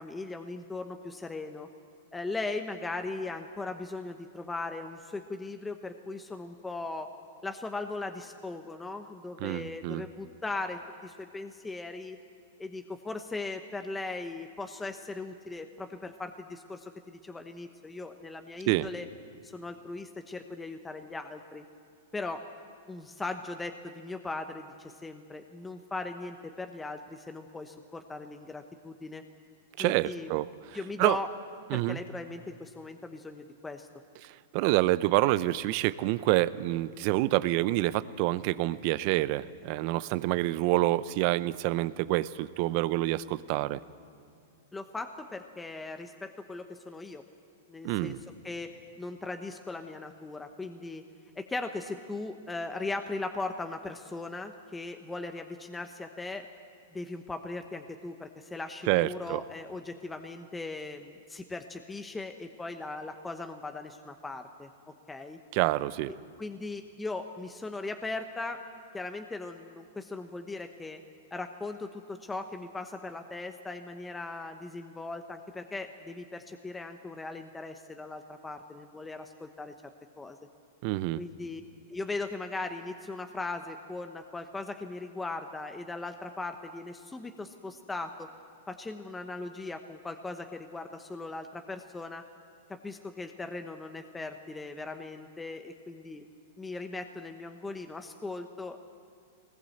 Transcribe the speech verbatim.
famiglia, un intorno più sereno. Ehm, lei magari ha ancora bisogno di trovare un suo equilibrio, per cui sono un po' la sua valvola di sfogo, no, Mh, dove dove mh. buttare tutti i suoi pensieri e dico forse per lei posso essere utile proprio per farti il discorso che ti dicevo all'inizio. Io nella mia Sì. indole sono altruista e cerco di aiutare gli altri, però un saggio detto di mio padre dice sempre: "Non fare niente per gli altri se non puoi sopportare l'ingratitudine". Certo, Quindi io mi però do perché lei mh-mh. probabilmente in questo momento ha bisogno di questo. Però dalle tue parole si percepisce che comunque, mhmm, ti sei voluta aprire, quindi l'hai fatto anche con piacere, ehm, nonostante magari il ruolo sia inizialmente questo, il tuo, ovvero quello di ascoltare. L'ho fatto perché rispetto quello che sono io, nel senso Mh. che non tradisco la mia natura. Quindi è chiaro che se tu, ehm, riapri la porta a una persona che vuole riavvicinarsi a te, devi un po' aprirti anche tu, perché se lasci il muro, Certo. ehm, oggettivamente si percepisce e poi la la cosa non va da nessuna parte, okay? Chiaro, sì. E quindi io mi sono riaperta, chiaramente non non questo non vuol dire che racconto tutto ciò che mi passa per la testa in maniera disinvolta, anche perché devi percepire anche un reale interesse dall'altra parte nel voler ascoltare certe cose. Mh-mh. Quindi io vedo che magari inizio una frase con qualcosa che mi riguarda e dall'altra parte viene subito spostato facendo un'analogia con qualcosa che riguarda solo l'altra persona, capisco che il terreno non è fertile veramente e quindi mi rimetto nel mio angolino, ascolto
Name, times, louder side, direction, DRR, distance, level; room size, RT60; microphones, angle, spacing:
voice 1, 0.0-1.7 2.1-7.1 7.4-12.2 12.6-19.1 19.4-21.7 22.1-22.4 22.9-29.2 29.8-30.3 30.7-31.3 31.7-33.9 44.7-47.2 47.7-51.0 51.4-56.5 56.9-64.7 65.1-65.4 66.1-68.6 68.9-71.0 71.3-79.7 80.2-80.4 81.2-81.6 81.9-88.3 88.7-92.2 92.7-96.3 96.6-98.8, left 3 dB, 10° left, 6 dB, 1.0 m, -39 dB
voice 2, 9.4-10.0 18.7-18.9 29.8-30.5 31.0-31.2 31.7-32.0 34.5-43.8 47.8-48.2 58.9-59.4 65.5-66.1 80.8-81.2, right 17 dB, 50° right, 16 dB, 0.7 m, -27 dB
21.0 x 19.5 x 7.9 m, 2.2 s
hypercardioid pair, 130°, 0 cm